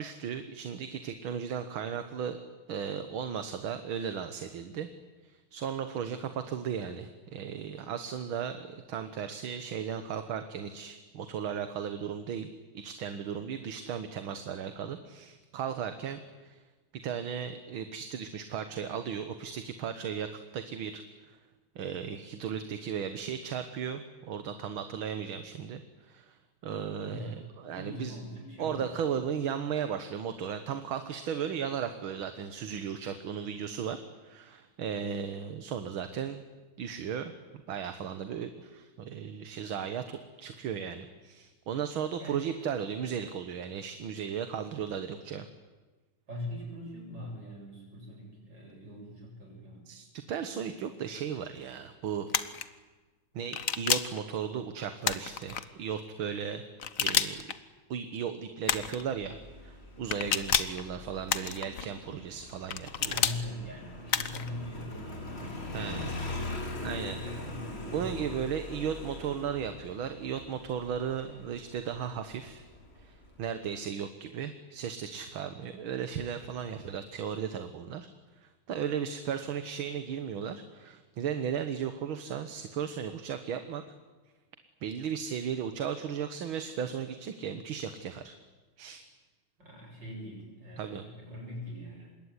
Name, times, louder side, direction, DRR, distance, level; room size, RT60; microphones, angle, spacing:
voice 1, 0.0-2.4 2.7-4.9 5.2-12.5 12.7-16.6 17.0-21.4 21.8-26.4 26.6-28.2 28.6-36.4 36.8-37.3 37.7-45.5 49.9-52.3 53.3-56.7 57.0-57.4 57.9-63.2 65.7-66.1 66.8-67.2 67.9-72.6 73.0-78.1 78.4-83.8 84.8-88.4 88.8-89.0 90.8-91.0, right 7 dB, 70° right, 9 dB, 2.0 m, -36 dB
voice 2, 27.0-27.4 27.7-29.1 42.2-42.5 46.3-49.9 63.0-66.7 67.1-68.4 89.6-92.2, left 1 dB, 55° right, 0 dB, 8.6 m, -42 dB
sound 1, 52.3-52.6 53.5-54.2 55.0-55.6 56.8-57.6 58.7-59.0 60.1-60.8 61.3-61.9 62.7-63.4 64.1-64.5, left 8 dB, 50° left, 1.2 m, -29 dB
Motorcycle, 59.2-73.5, left 2 dB, 30° left, 3.0 m, -42 dB
25.5 x 22.0 x 9.7 m, 1.3 s
omnidirectional pair, 2.3 m